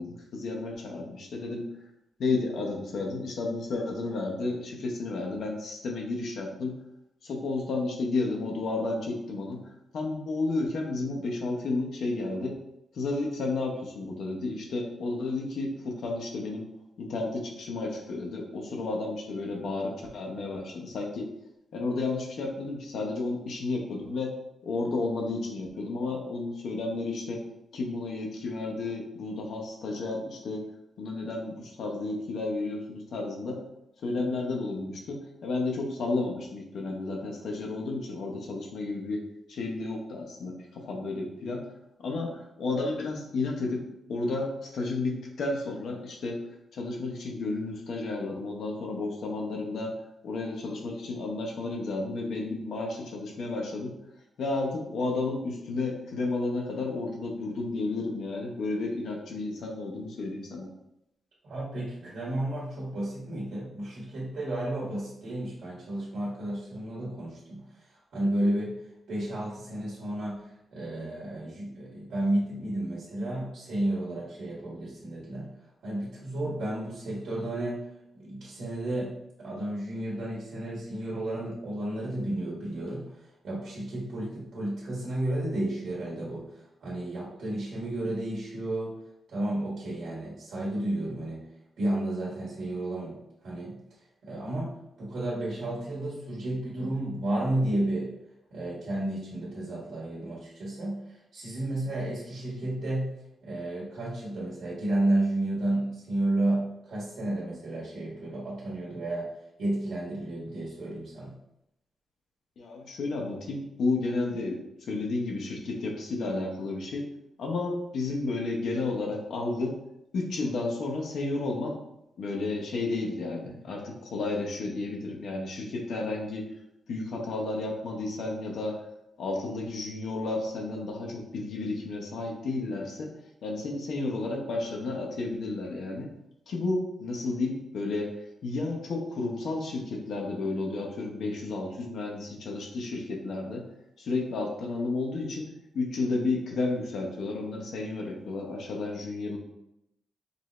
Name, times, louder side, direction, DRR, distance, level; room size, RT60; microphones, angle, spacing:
voice 1, 0.0-1.6 2.2-6.7 7.2-9.6 9.9-12.6 12.9-16.6 17.0-21.3 21.7-24.3 24.6-27.4 27.7-30.6 31.0-33.6 34.0-41.7 42.0-46.4 46.7-50.0 50.2-53.9 54.4-60.7 112.6-117.1 117.4-119.8 120.1-121.8 122.2-126.5 126.9-128.8 129.2-133.1 133.4-136.1 136.5-138.1 138.4-143.7 144.0-145.5 145.7-149.4, left 3 dB, 70° left, 0 dB, 0.9 m, -32 dB
voice 2, 61.4-68.7 69.1-75.5 75.8-77.8 78.2-79.1 79.4-88.9 89.3-91.4 91.8-93.8 94.2-94.7 95.0-98.1 98.5-103.1 103.4-109.3 109.6-111.3, right 1 dB, 60° right, -7 dB, 1.6 m, -32 dB
5.3 x 2.7 x 3.1 m, 0.82 s
wide cardioid pair, 180°, 0 cm